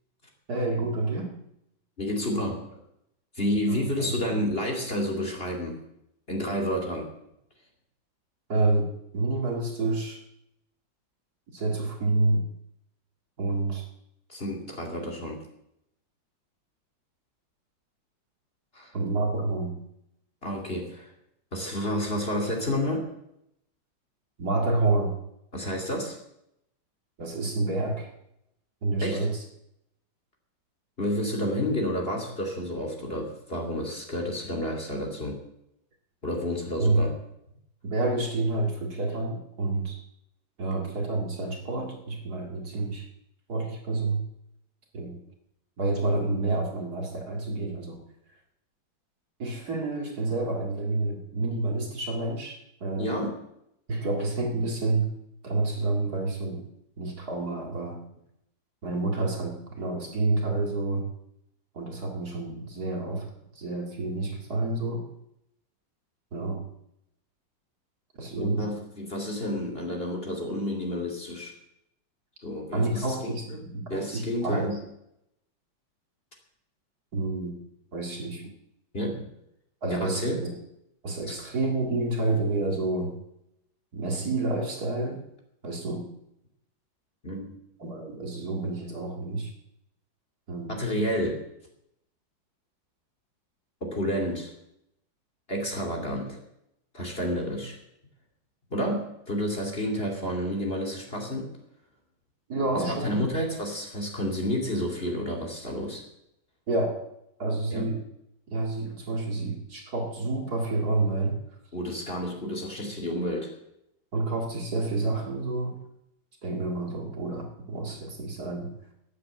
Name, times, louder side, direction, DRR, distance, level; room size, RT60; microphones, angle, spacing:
voice 1, 0.5-1.3 3.7-4.4 8.5-10.2 11.5-12.5 13.4-13.8 18.9-19.8 24.4-25.2 27.2-28.1 28.8-29.4 36.8-37.1 37.8-40.0 40.6-43.1 43.5-44.3 44.9-45.2 45.8-48.0 49.4-53.1 53.9-55.1 55.4-56.6 57.0-58.0 58.8-61.1 61.7-63.3 63.5-65.0 66.3-66.7 68.2-68.7 72.7-74.8 77.1-77.6 77.9-78.4 79.8-80.6 81.0-83.2 83.9-85.2 85.6-86.1 87.8-89.5 90.5-90.8 102.5-103.3 106.7-107.0 107.4-108.0 108.5-111.4 114.1-115.8 116.4-118.7, right 2 dB, 50° right, 1 dB, 2.6 m, -29 dB
voice 2, 2.0-2.7 3.3-5.8 6.3-7.1 14.3-15.4 18.7-18.9 20.4-21.1 21.5-23.1 25.5-26.2 29.0-29.3 31.0-35.4 36.2-37.1 53.0-53.4 68.3-71.5 72.4-73.6 73.9-74.8 78.9-79.3 79.9-80.4 87.2-87.5 90.7-91.4 93.8-94.5 95.5-96.4 96.9-97.8 98.7-101.5 102.7-106.0 107.7-107.9 111.7-113.5, equal, 30° left, 0 dB, 2.8 m, -30 dB
13.0 x 9.9 x 7.6 m, 0.79 s
omnidirectional pair, 2.1 m